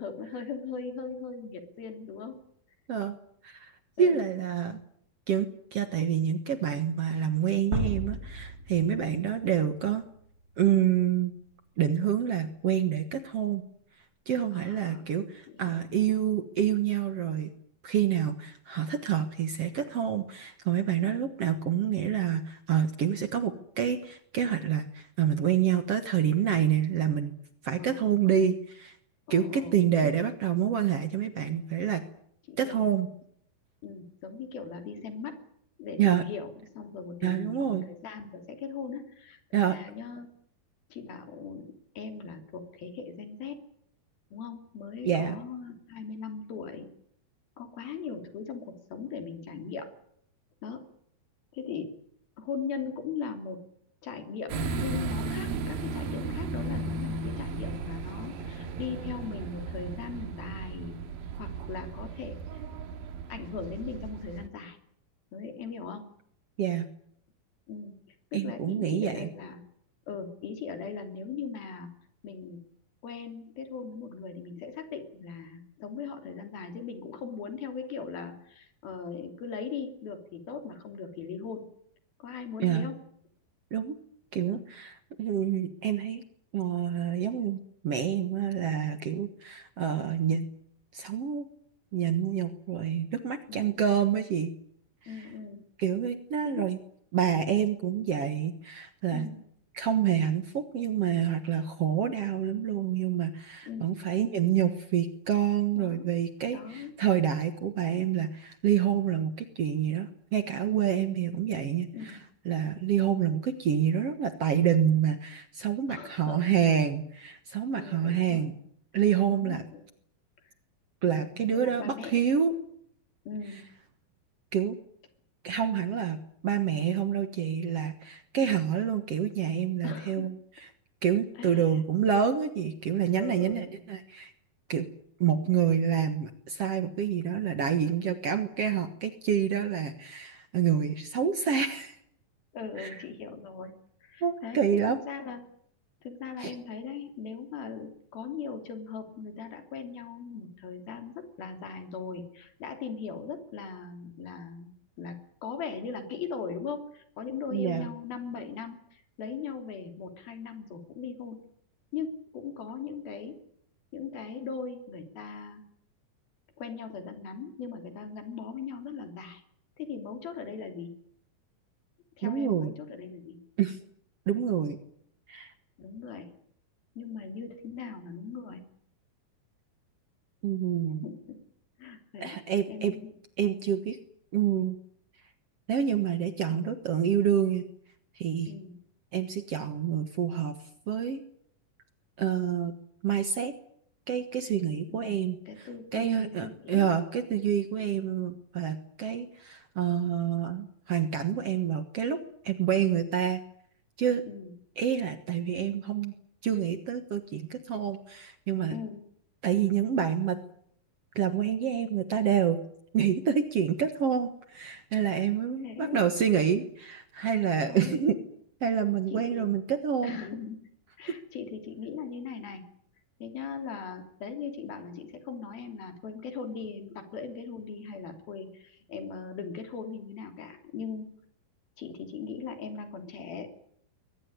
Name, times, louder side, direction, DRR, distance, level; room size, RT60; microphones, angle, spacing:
voice 1, 0.0-2.3 4.0-4.2 9.0-9.2 14.5-15.1 15.5-15.8 21.0-21.3 27.7-28.0 29.3-30.1 31.4-31.6 32.5-32.8 33.8-35.4 35.8-40.3 40.9-43.7 44.3-46.9 47.6-49.9 50.6-50.8 51.5-52.0 52.4-53.6 54.0-61.0 61.4-62.6 63.3-64.8 65.3-66.1 67.7-68.0 68.3-69.6 70.1-71.9 72.2-72.6 73.0-81.7 82.2-83.0 84.5-84.7 93.5-93.8 95.1-95.6 96.4-96.7 99.1-99.4 103.7-104.0 105.8-106.0 106.5-106.9 111.9-112.2 115.9-116.4 117.7-118.5 119.3-119.8 121.0-122.2 123.3-123.6 128.5-128.7 129.8-130.3 131.4-131.8 133.2-133.7 142.5-144.6 145.1-145.4 146.0-161.4 161.9-163.4 163.9-165.6 166.6-169.4 169.8-171.0 172.2-173.4 175.8-176.3 177.0-178.6 181.0-181.4 181.8-182.4 182.7-183.1 186.4-186.6 188.5-188.7 194.9-196.9 197.7-197.9 204.3-204.5 208.7-209.0 215.1-215.2 215.6-216.0 217.7-218.0 219.1-219.5 220.0-220.6 221.0-222.7 223.2-231.1 231.8-233.5, left 6 dB, 75° left, 6 dB, 4.9 m, -39 dB
voice 2, 4.0-4.8 5.3-10.0 10.6-11.3 11.8-13.6 14.3-17.5 17.8-27.3 27.6-29.0 29.3-32.1 32.6-33.1 36.0-36.2 37.2-37.8 39.5-39.8 45.0-45.4 66.6-66.9 68.3-69.3 82.6-82.9 83.7-84.0 84.3-86.2 86.5-90.5 90.9-91.5 91.9-94.5 95.0-95.3 95.8-96.8 97.1-99.3 99.7-112.2 112.5-118.5 118.9-119.6 121.0-122.5 124.5-124.8 125.4-130.3 130.6-130.7 131.0-134.3 134.7-134.9 135.2-142.0 142.8-142.9 144.2-145.0 146.4-146.5 157.5-157.9 172.2-172.7 173.6-173.8 174.3-174.8 175.3-175.5 180.4-181.1 182.2-182.9 183.4-184.0 184.3-184.8 185.7-187.6 188.2-188.5 189.1-190.6 190.9-191.2 192.2-192.7 193.0-193.5 194.1-202.2 202.4-203.4 204.0-204.2 204.8-206.1 206.4-208.8 209.4-210.4 211.2-212.6 212.9-218.2 218.6-220.2 221.1-221.2, right 9 dB, 55° right, 9 dB, 1.9 m, -27 dB
sound 1, 7.7-10.6, right 1 dB, 25° right, 4.0 m, -35 dB
sound 2, 54.5-64.5, right 3 dB, 80° right, 3.6 m, -35 dB
22.5 x 19.0 x 9.9 m, 0.68 s
omnidirectional pair, 4.2 m